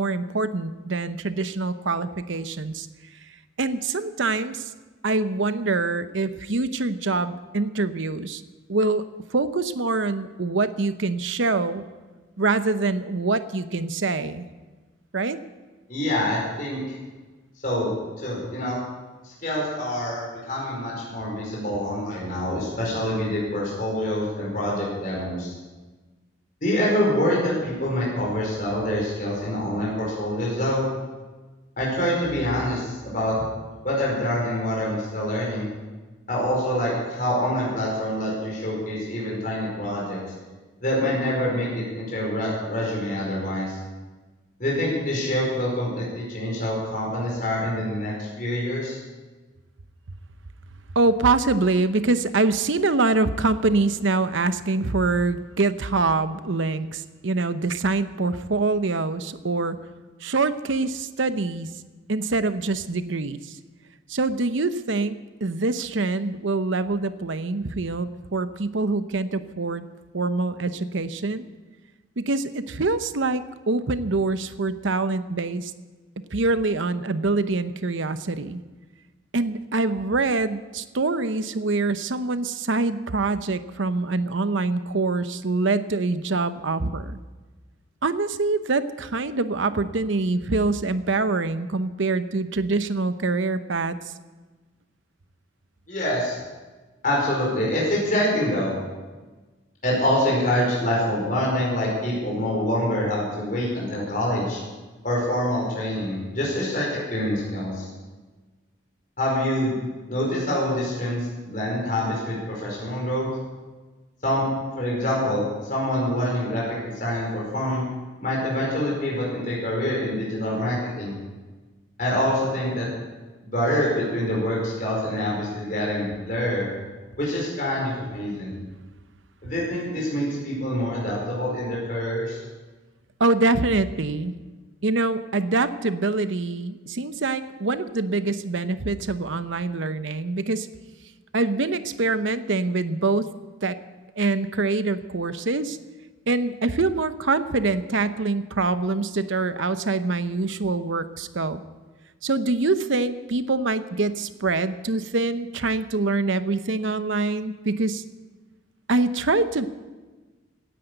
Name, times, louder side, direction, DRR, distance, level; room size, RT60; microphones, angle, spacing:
voice 1, 0.0-2.9 3.6-4.7 5.0-8.4 8.7-9.1 9.3-11.8 12.4-14.5 15.1-15.4 50.9-59.8 60.2-61.7 62.1-63.6 64.1-65.1 65.4-69.9 70.1-71.5 72.2-75.7 76.3-78.6 79.3-87.2 88.0-94.0 133.2-134.3 134.8-140.7 141.3-143.3 143.6-143.8 144.2-145.8 146.3-151.6 152.2-158.0 158.9-159.7, right 3 dB, 75° right, 12 dB, 0.8 m, -24 dB
voice 2, 15.9-17.0 17.6-18.8 19.2-25.5 26.6-30.8 31.8-33.3 33.8-35.7 36.3-40.2 40.8-43.8 44.6-49.0 95.9-96.4 97.0-98.7 99.8-104.6 105.0-107.9 109.2-109.7 110.1-113.3 114.2-114.4 114.7-117.8 118.2-121.2 122.0-122.9 123.4-126.7 127.2-128.6 129.4-132.4, left 1 dB, 45° left, -4 dB, 5.0 m, -26 dB
17.0 x 10.0 x 8.1 m, 1.3 s
head